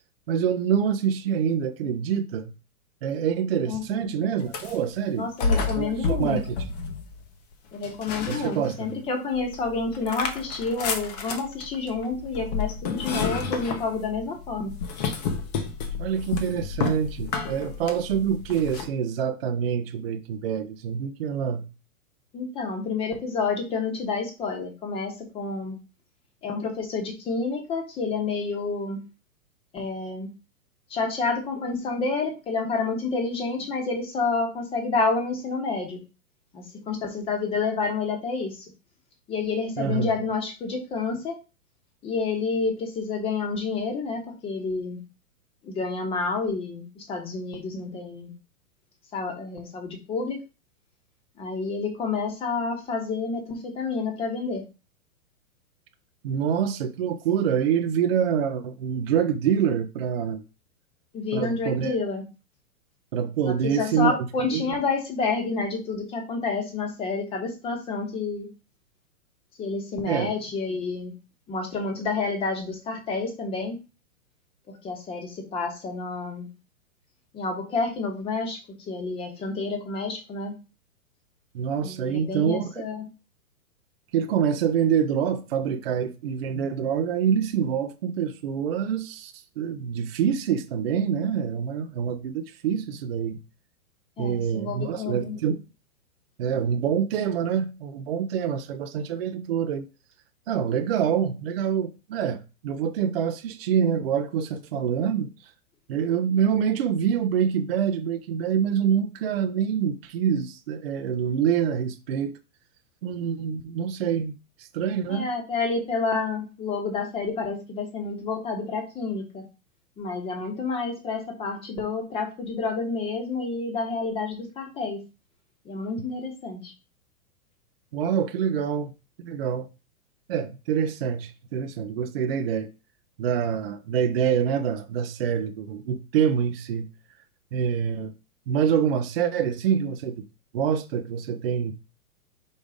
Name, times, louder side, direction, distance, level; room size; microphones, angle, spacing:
voice 1, 0.3-2.5 3.0-5.3 5.8-6.6 8.3-8.7 16.0-21.7 39.8-40.1 56.2-60.4 61.3-61.9 63.1-64.2 64.5-64.6 70.1-70.3 81.5-82.8 84.1-93.4 94.2-95.6 96.4-99.8 100.5-105.3 105.9-112.3 113.0-114.3 114.7-115.3 126.0-126.1 127.9-128.9 129.2-129.7 130.3-132.7 133.2-136.9 137.5-138.1 138.5-140.2 140.5-141.7, right 8 dB, 45° right, 0.6 m, -26 dB
voice 2, 3.6-4.1 5.1-6.4 7.7-14.7 22.3-25.8 26.4-29.0 29.7-30.3 30.9-36.0 36.5-38.7 39.3-41.4 42.0-45.0 45.6-48.3 49.1-50.4 51.4-54.6 61.1-62.2 63.5-68.5 69.6-71.1 71.5-73.8 74.7-76.5 77.3-80.5 81.8-83.1 94.2-95.4 115.1-119.4 120.0-125.0 125.6-126.7, left 4 dB, 15° left, 1.1 m, -29 dB
sound 1, 4.4-4.9 5.4-7.3 7.8-8.9 9.3-18.9, left 5 dB, 30° left, 0.8 m, -30 dB
5.1 x 3.6 x 5.0 m
hypercardioid pair, 160°, 43 cm